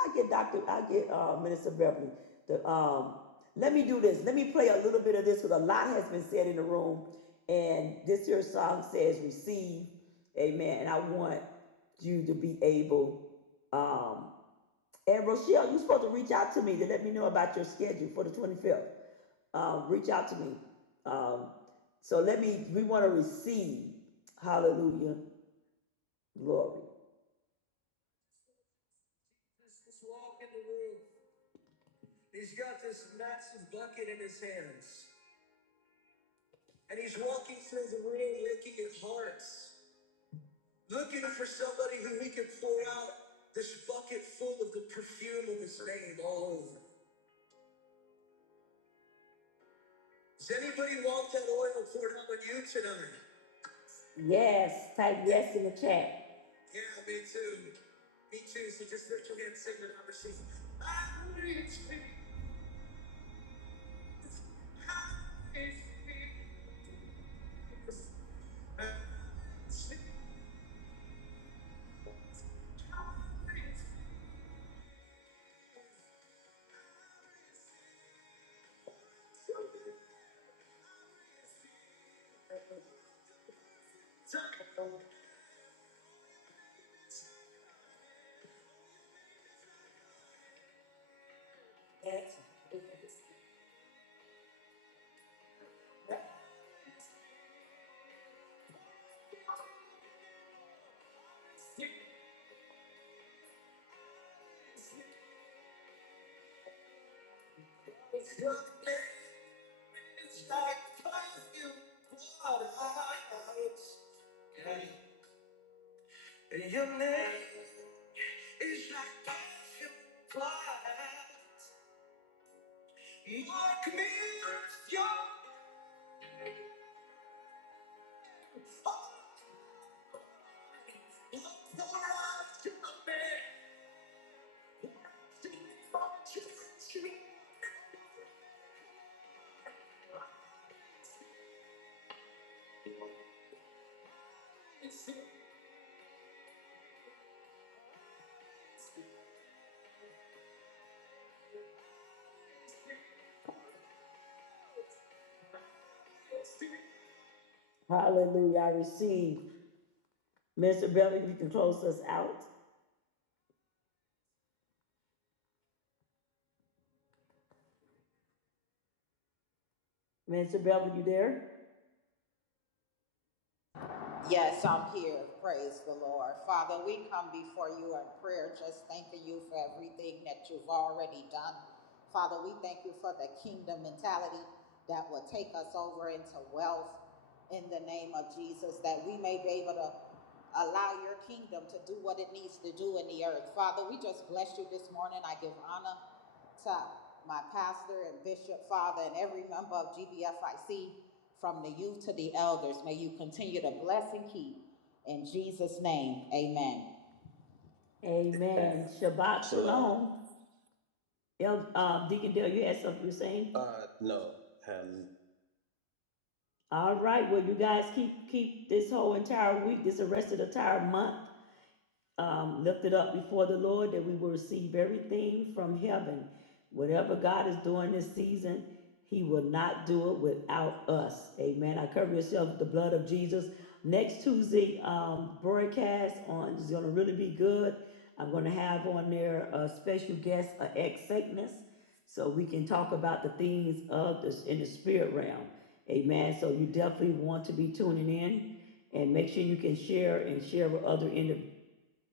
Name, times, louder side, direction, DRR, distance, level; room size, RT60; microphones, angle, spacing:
voice 1, 0.0-2.1 2.5-3.1 3.6-7.0 7.5-9.9 10.3-11.4 12.0-13.2 13.7-14.3 15.1-18.9 19.5-20.6 21.1-21.5 22.0-23.9 24.4-25.2 26.4-26.8 30.0-31.0 32.3-35.0 36.9-39.7 40.9-43.1 43.5-46.7 50.4-53.2 54.2-56.1 56.7-57.7 58.3-60.4 60.8-62.6 63.3-64.1 64.8-65.1 65.5-65.7 66.1-66.4 66.9-67.1 67.9-68.0 68.8-70.3 72.0-72.1 72.9-73.7 75.7-75.8 76.7-77.2 77.8-77.9 79.5-79.9 80.8-81.0 82.5-82.8 84.3-85.7 86.3-87.4 88.0-88.4 89.2-89.9 90.4-90.5 91.3-91.6 92.0-92.4 92.7-93.0 94.1-94.4 95.6-95.7 96.0-103.5 103.9-107.4 107.8-111.8 112.1-114.0 114.5-115.0 116.1-119.9 120.3-121.3 121.6-121.7 123.0-157.4 157.9-159.4 160.6-162.3 170.3-171.4 208.0-210.1 211.4-213.5 216.7-221.2 222.2-226.3 226.7-228.6 229.1-237.8 238.2-241.5 242.1-245.5 245.9-248.4 248.9-251.4, left 6 dB, 75° left, 7 dB, 0.4 m, -34 dB
sound 1, 60.2-74.8, right 5 dB, 80° right, 1.2 m, -46 dB
voice 2, 173.7-184.4 184.9-200.9 201.4-204.5 205.0-206.8, left 6 dB, 55° left, 8 dB, 0.8 m, -38 dB
voice 3, 208.6-208.9 209.4-210.0 213.5-215.1, right 5 dB, 60° right, 10 dB, 0.5 m, -37 dB
12.5 x 4.4 x 6.7 m, 1.1 s
omnidirectional pair, 1.3 m